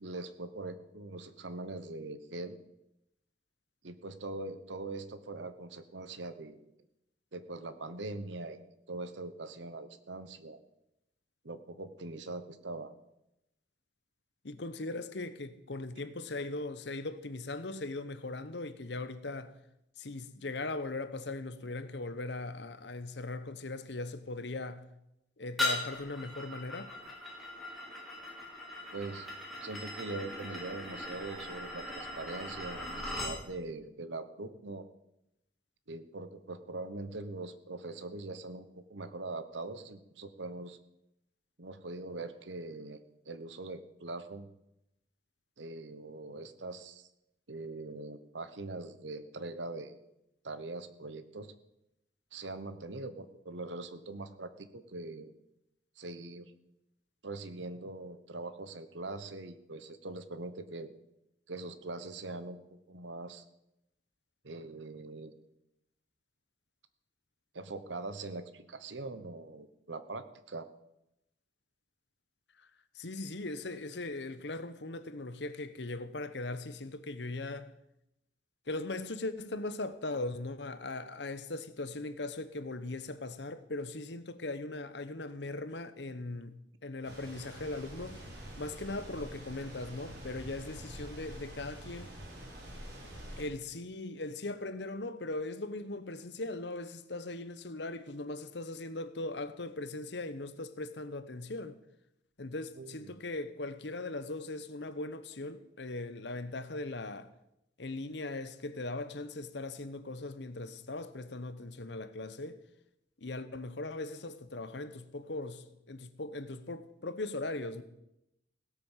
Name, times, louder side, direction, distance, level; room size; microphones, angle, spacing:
voice 1, 0.0-2.6 3.8-6.7 7.3-8.6 8.9-10.6 11.4-12.9 28.9-29.3 29.6-34.9 35.9-40.8 41.6-44.5 45.6-47.1 47.5-50.0 50.4-51.5 52.3-55.3 56.0-56.5 57.2-60.9 61.5-62.6 62.9-63.4 64.4-65.3 67.5-70.7 102.8-103.1, right 2 dB, 85° right, 1.1 m, -42 dB
voice 2, 14.4-19.6 20.0-24.9 25.4-26.9 72.6-72.7 72.9-77.7 78.7-86.6 86.8-88.2 88.6-92.1 93.4-101.8 102.4-107.3 107.8-112.6 113.2-117.8, left 2 dB, 70° left, 1.0 m, -39 dB
sound 1, 25.6-33.4, left 1 dB, ahead, 3.5 m, -39 dB
sound 2, 87.0-93.4, right 1 dB, 65° right, 5.4 m, -46 dB
17.0 x 8.6 x 7.4 m
head